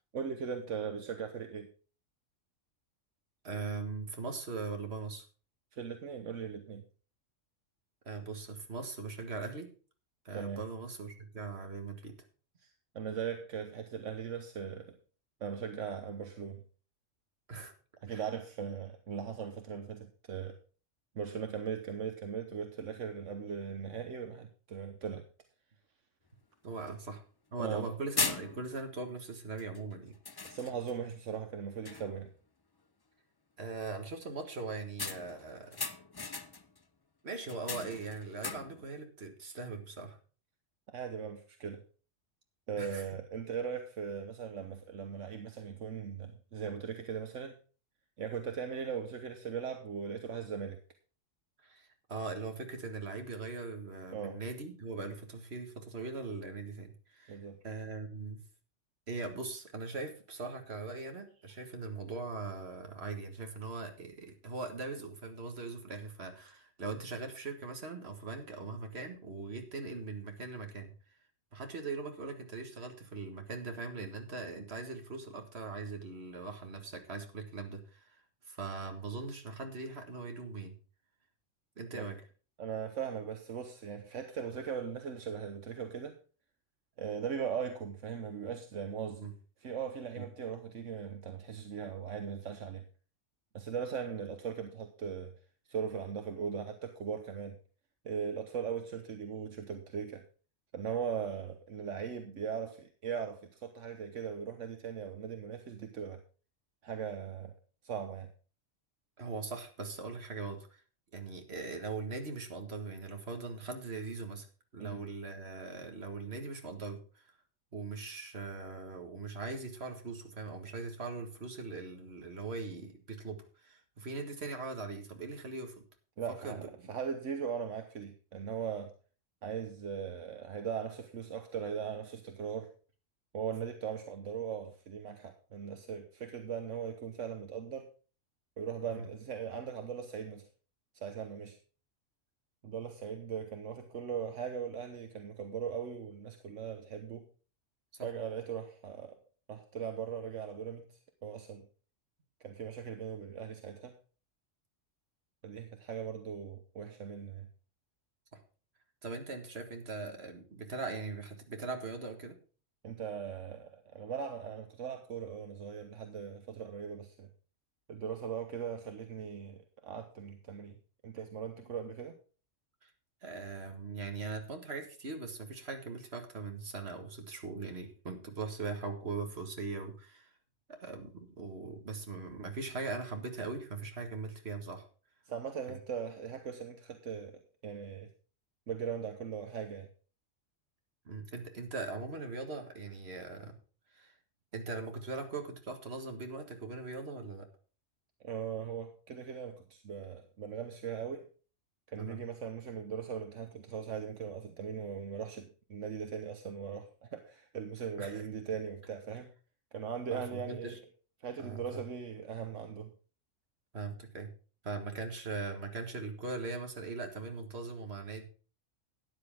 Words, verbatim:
قول لي كده، انت بتشجع فريق ايه؟ أم، في مصر ولا بره مصر؟ في الاثنين، قول لي الاثنين. أه، بص، في مصر بشجع الأهلي. أه، تمام. بره مصر بشجع ريال مدريد. انا زيك في حته الاهلي دي، بس آه، انا بشجع برشلونه. اكيد عارف آه، اللي حصل الفتره اللي فاتت. آه، برشلونه كملت كملت كملت وجت في الاخر قبل النهائي وراحت آه، طلعت. هو صح. هو ده هو اه. كل سنة كل سنة بتقعد نفس السيناريو عموما يعني. بس هم حظهم وحش بصراحه، كان المفروض يكسبوا يعني. أه، أنا شفت الماتش. هو يعني أه ماشي. هو هو إيه يعني، اللعيبة عندكم هي اللي بت- بتستهبل بصراحة. عادي بقى، مش مشكله. آه، انت ايه رايك في مثلا لما لما لعيب مثلا يكون زي ابو تريكه كده مثلا؟ يعني كنت هتعمل ايه لو ابو تريكه لسه بيلعب ولقيته راح الزمالك؟ اه، اللي هو فكرة إن اللعيب يغير آه، من اه، نادي هو بقى له فترة فيه فترة طويلة لنادي تاني. بالظبط. أم، هي بص، انا شايف بصراحه كرأيي، انا شايف ان الموضوع آه، عادي يعني. شايف ان هو آه، هو ده رزقه، فاهم؟ ده مصدر رزقه في الاخر. فلو انت شغال في شركه مثلا او في بنك او مهما كان وجيت تنقل من مكان لمكان، محدش يقدر يلومك يقولك انت ليه اشتغلت في المكان ده، فاهم؟ لان انت انت عايز الفلوس الاكتر، عايز الراحه لنفسك، عايز كل الكلام ده. فما اظنش ان حد ليه حق ان هو يلوم مين. انت يا لا، راجل. انا فاهمك، بس بص يعني في حته ابو تريكه والناس اللي شبه ابو تريكه وكده. آه، ده بيبقى ايكون، فاهم؟ ما بيبقاش زي موظف. مم. في اه في لعيبه مم. بتروح وتيجي انت ما تحسش بيها او عادي ما تزعلش عليها. بس ده مثلا الاطفال كانت بتحط آه، صوره في عندها في الاوضه، حتى الكبار كمان. آه، الاطفال اول تيشيرت يجيبوه تيشيرت ابو تريكه. فان هو ان لعيب يعرف يعرف يتخطى حاجه زي كده ويروح نادي تاني او النادي المنافس، دي بتبقى حاجه صعبه يعني. هو صح، بس اقول لك حاجه برضه. يعني آه، لو النادي مش مقدره، يعني لو فرضا حد زي زيزو مثلا، لو امم ال- آه، لو النادي مش مقدره ومش آه، ومش عايز يدفع له فلوسه، فاهم؟ او مش عايز يدفع له الفلوس ال- ال- اللي هو ي- بيطلبها، وفي نادي تاني عرض عليه، طب ايه اللي يخليه يرفض؟ لا، في فكر ح- في ب... حالة زيزو أنا معاك في دي، إن هو عايز آه، هيضيع على نفسه فلوس أكتر، هيضيع على نفسه استقرار. وهو النادي بتاعه مش مقدره. اه، في دي معاك حق، بس فكرة بقى إن هو يكون فعلا متقدر ويروح بقى مم. زي عندك عبد الله السعيد مثلا. ساعة لما مشي عبد الله السعيد كان واخد كل حاجة، والأهلي كان مكبره قوي والناس كلها بتحبه. صح. فجأة لقيته راح آه، راح طلع بره، رجع على بيراميدز. هو أصلا كان في مشاكل بينه وبين الأهلي ساعتها. فدي كانت حاجة برضو وحشة منه يعني. صح. طب انت انت شايف انت بتلعب يعني بت- بتلعب رياضه او كده؟ انت انا بلعب انا كنت بلعب كوره اه وانا صغير لحد فتره قريبه، بس الدراسه بقى وكده خلتني قعدت من التمرين. انت اتمرنت كوره قبل كده؟ آم، يعني أنا اتمرنت حاجات كتير، بس مفيش حاجة كملت فيها أكتر من سنة أو ست شهور. يعني كنت بروح سباحة وكورة فروسية و... آم، و... بس م- مفيش حاجة أنا حبيتها أوي، فمفيش حاجة كملت فيها بصراحة. بس عامه ان انت دي حاجه كويسه ان انت خدت يعني باك جراوند على كل حاجه يعني. م، أنت أنت عموما الرياضة يعني آه، أنت لما كنت بتلعب كورة كنت بتعرف تنظم بين وقتك وبين الرياضة ولا لأ؟ اه، هو كده كده ما كنتش ب- بنغمس فيها قوي. كان بيجي أها. مثلا موسم الدراسه والامتحانات كنت خلاص عادي ممكن اوقف التمرين وما اروحش النادي ده تاني اصلا، واروح الموسم اللي بعديه دي تاني وبتاع، فاهم؟ كانوا عندي أه، اهلي فما يعني كنتش في حته أه الدراسه فاهم. دي اهم عندهم. فهمتك أيوة. فما كانش ما كانش الكورة اللي هي مثلا إيه، لأ تمرين منتظم ومع نادي.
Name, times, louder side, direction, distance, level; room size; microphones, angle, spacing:
voice 1, 0.0-1.7 5.7-6.8 10.3-10.6 12.6-15.0 15.4-16.6 18.0-20.5 21.1-25.3 26.9-27.0 27.6-27.9 30.4-32.3 40.9-41.8 42.7-47.6 48.2-50.8 54.1-54.4 57.3-57.6 81.9-82.1 82.6-86.2 87.0-89.2 89.6-92.8 93.5-95.3 95.7-97.6 98.0-100.2 100.7-106.2 106.8-107.5 107.8-108.3 114.8-115.0 126.2-126.6 126.9-128.9 129.4-132.7 133.3-137.9 138.6-140.4 140.9-141.6 142.6-147.3 148.0-149.2 149.5-151.6 152.4-153.9 155.4-157.5 162.8-167.3 167.9-170.8 171.0-172.2 185.3-188.1 188.7-189.9 198.2-201.3 201.9-209.3 209.7-210.7 211.2-212.9, right 7 dB, 75° right, 1.3 m, -39 dB
voice 2, 3.4-5.2 8.1-9.7 10.3-12.1 17.5-17.7 18.1-18.2 26.6-27.2 27.5-30.2 33.6-35.8 37.2-40.2 42.8-43.0 51.6-58.4 59.1-70.9 71.5-78.2 78.5-80.7 81.8-82.2 89.2-89.3 90.2-90.3 109.2-110.8 111.1-114.5 114.7-117.3 117.7-125.8 126.4-126.7 138.9-139.1 148.0-148.1 158.3-158.4 159.0-162.4 172.8-172.9 173.2-180.3 180.7-184.9 185.7-185.8 191.1-193.6 193.9-194.2 194.5-197.5 202.0-202.2 208.0-208.3 210.1-210.8 211.4-211.8 213.7-214.3 214.6-218.2, right 4 dB, 55° right, 2.0 m, -40 dB
sound 1, 26.3-26.4 26.8-26.9 27.6-27.8 28.2-28.9 29.6-29.8 30.2-31.0 31.4-31.6 31.8-32.3 35.0-36.8 37.4-38.9, left 4 dB, 30° left, 0.5 m, -38 dB
13.0 x 9.7 x 3.6 m
omnidirectional pair, 1.3 m